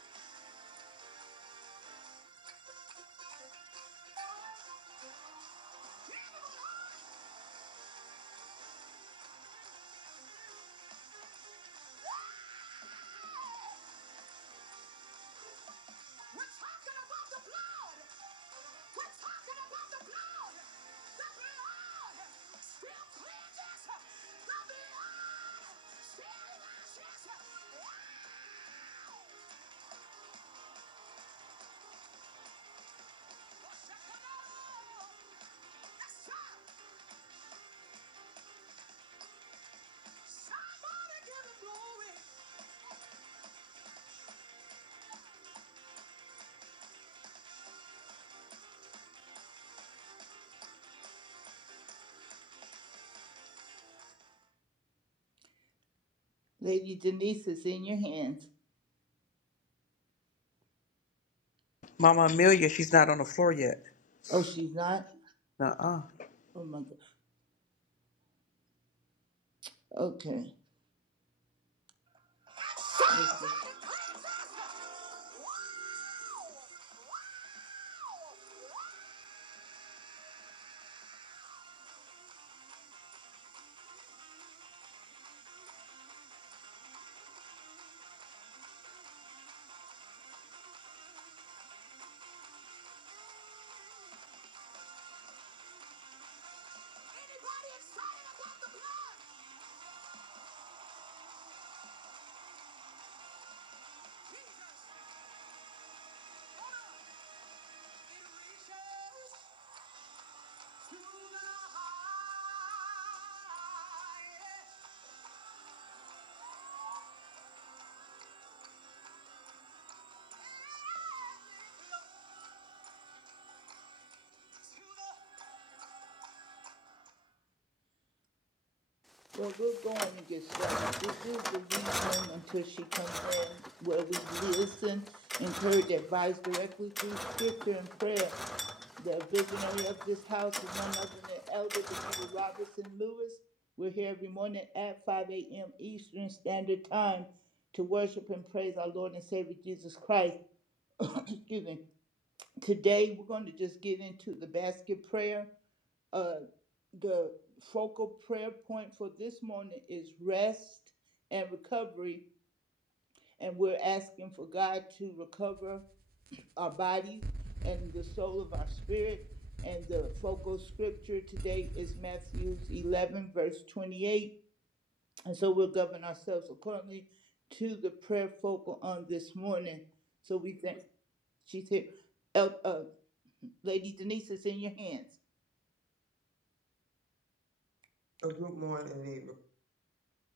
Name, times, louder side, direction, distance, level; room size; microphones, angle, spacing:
voice 1, 0.0-54.4 56.6-58.4 64.3-65.3 66.5-67.1 69.6-70.5 72.1-127.3 129.3-138.3 139.0-143.4 143.8-147.3 147.7-150.3 151.0-151.8 152.6-155.5 156.1-156.5 156.9-160.8 161.3-162.2 163.2-165.8 166.3-167.3 167.6-169.2 169.6-174.3 175.2-177.0 177.5-179.8 180.2-180.8 181.5-182.0 182.3-182.9 183.4-185.1, right 2 dB, 30° right, 0.8 m, -40 dB
voice 2, 62.0-63.8 65.6-66.0, left 5 dB, 45° left, 0.5 m, -24 dB
sound 1, 129.3-130.2 130.5-142.9, equal, ahead, 0.9 m, -40 dB
sound 2, 165.5-165.8 166.3-166.4 166.7-166.8 167.2-173.0, right 2 dB, 55° right, 0.9 m, -41 dB
voice 3, 188.2-189.3, right 2 dB, 75° right, 2.2 m, -39 dB
11.0 x 7.8 x 7.1 m
head